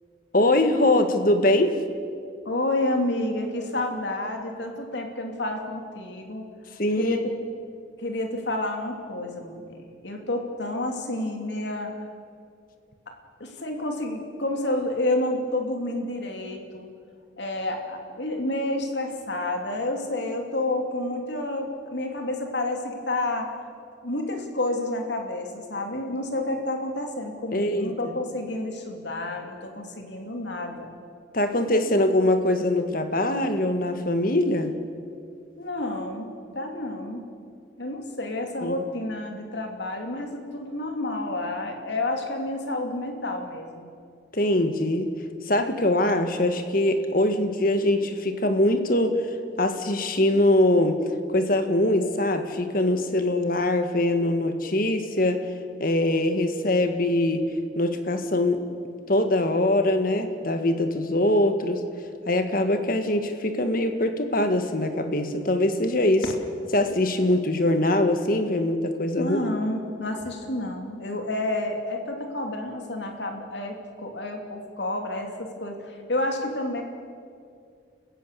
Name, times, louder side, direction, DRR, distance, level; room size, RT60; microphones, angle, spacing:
voice 1, 0.3-1.8 6.8-7.2 27.5-27.9 31.3-34.7 38.6-38.8 44.3-45.1 45.4-51.0 51.3-55.5 55.8-57.5 57.7-58.6 59.1-61.8 62.3-66.2 66.7-69.4, left 1 dB, 50° left, 7 dB, 1.7 m, -23 dB
voice 2, 2.4-6.4 7.0-7.3 8.0-11.9 13.4-16.9 17.4-23.5 24.0-30.9 35.6-37.2 37.8-43.9 69.2-76.8, left 1 dB, 70° left, 3 dB, 2.9 m, -30 dB
29.5 x 16.0 x 6.9 m, 2.3 s
head